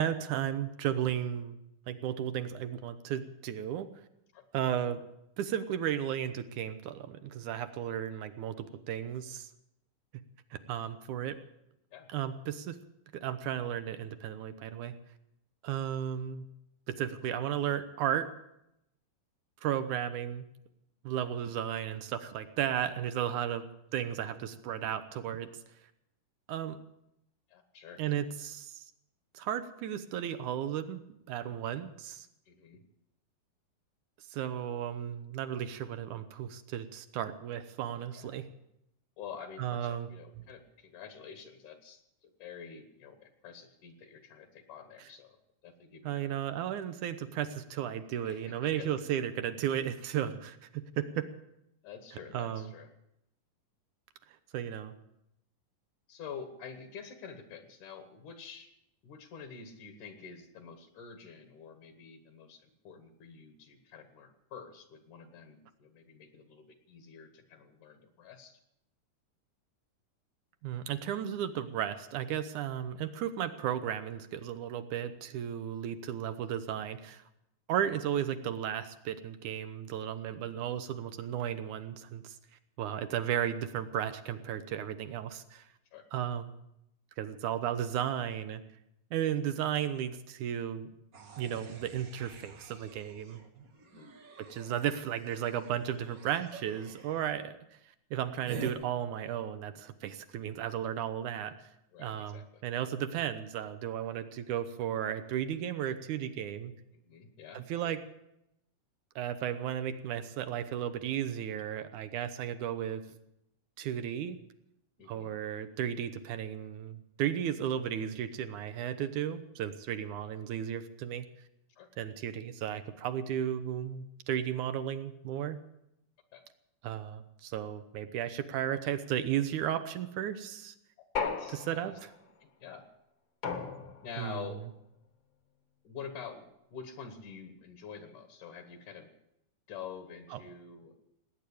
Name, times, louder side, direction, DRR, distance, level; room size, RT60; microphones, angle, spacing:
voice 1, 0.0-1.6 1.9-3.9 4.5-5.1 5.4-9.5 10.5-11.4 12.1-12.8 13.1-15.0 15.6-16.5 16.9-18.4 19.6-20.5 21.0-25.5 26.5-26.8 28.0-28.9 29.3-31.0 31.3-32.3 34.3-38.5 39.6-40.1 46.0-51.3 52.3-52.7 54.5-54.9 70.6-77.2 77.7-82.4 82.8-85.7 86.1-86.5 87.2-88.6 89.1-90.9 91.4-93.4 94.4-97.6 98.1-101.6 102.0-106.7 107.5-108.0 109.2-113.1 113.8-114.4 115.1-121.3 122.0-125.6 126.8-130.7 131.5-132.1 134.2-134.4 140.3-140.4, right 10 dB, 75° right, 10 dB, 2.2 m, -34 dB
voice 2, 27.5-28.0 32.5-32.8 38.1-38.4 39.2-46.7 48.2-48.9 51.8-52.9 56.1-58.7 59.0-68.6 80.3-80.6 85.9-86.1 93.8-94.1 101.9-102.6 106.9-108.0 115.0-115.3 121.8-121.9 126.3-126.4 131.0-131.9 132.4-132.9 134.0-134.6 135.8-139.1 139.7-141.0, left 6 dB, 70° left, 8 dB, 3.0 m, -48 dB
sound 1, 91.1-97.4 98.4-98.7, right 5 dB, 50° right, 1.0 m, -48 dB
sound 2, 131.2-132.2 133.4-134.3, left 5 dB, 45° left, 1.7 m, -36 dB
18.5 x 9.2 x 8.5 m, 0.83 s
omnidirectional pair, 3.8 m